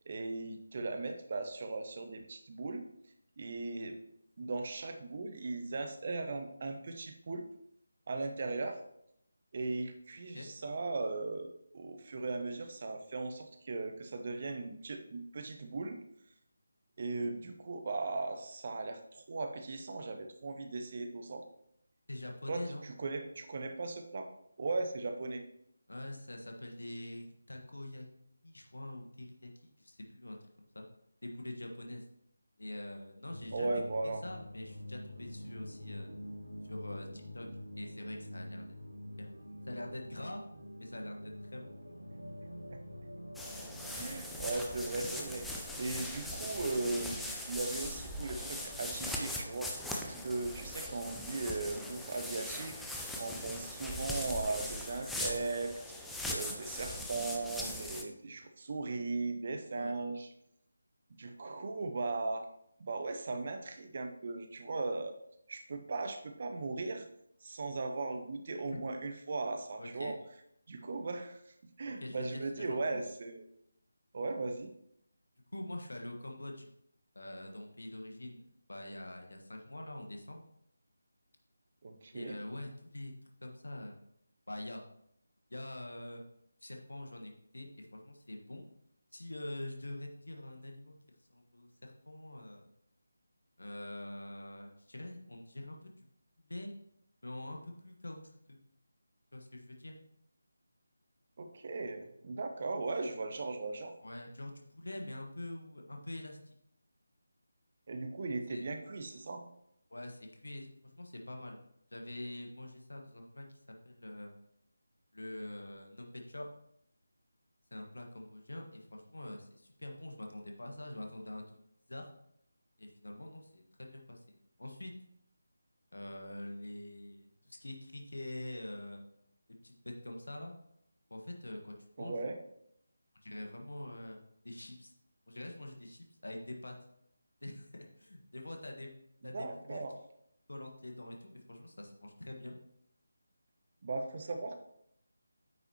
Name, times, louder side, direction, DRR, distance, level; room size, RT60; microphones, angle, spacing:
voice 1, 0.1-2.9 3.4-4.0 4.4-7.5 8.1-8.8 9.5-16.0 17.0-21.5 22.5-24.3 24.6-25.4 33.5-34.2 42.7-42.8 43.9-49.7 50.0-52.8 53.2-55.8 56.3-60.3 61.2-62.4 62.8-65.1 65.5-67.1 67.4-70.2 70.7-71.4 71.8-73.5 74.1-74.7 81.8-82.4 101.4-103.9 107.9-109.5 132.0-132.4 139.3-139.9 143.8-144.6, right 3 dB, 40° right, 6 dB, 0.7 m, -38 dB
voice 2, 22.1-22.8 25.9-28.1 28.4-29.5 29.8-30.4 30.7-30.9 31.2-32.0 32.6-36.1 36.7-37.5 37.8-38.7 39.2-40.4 40.8-41.7 59.7-59.9 68.7-68.8 69.8-70.1 72.0-73.0 75.5-76.7 77.1-78.4 78.7-80.4 82.1-83.1 83.4-84.0 84.5-84.9 85.5-86.2 86.6-88.7 89.1-91.0 91.3-92.7 93.6-96.1 96.4-96.7 97.2-98.6 99.3-99.9 104.0-106.5 108.5-108.6 109.9-110.7 110.9-111.6 111.9-113.5 113.8-114.3 115.1-116.5 117.7-121.6 121.9-122.1 122.8-124.9 125.9-129.0 129.6-130.6 131.1-132.2 133.2-134.9 135.3-136.8 137.4-138.9 139.2-139.9 140.5-142.6, left 1 dB, 65° left, 2 dB, 1.4 m, -45 dB
sound 1, 33.3-47.3, equal, 80° right, 1.0 m, -47 dB
sound 2, 43.3-58.0, left 1 dB, ahead, 0.5 m, -40 dB
8.9 x 5.9 x 2.9 m, 0.75 s
figure-of-eight pair, 155°, 0 cm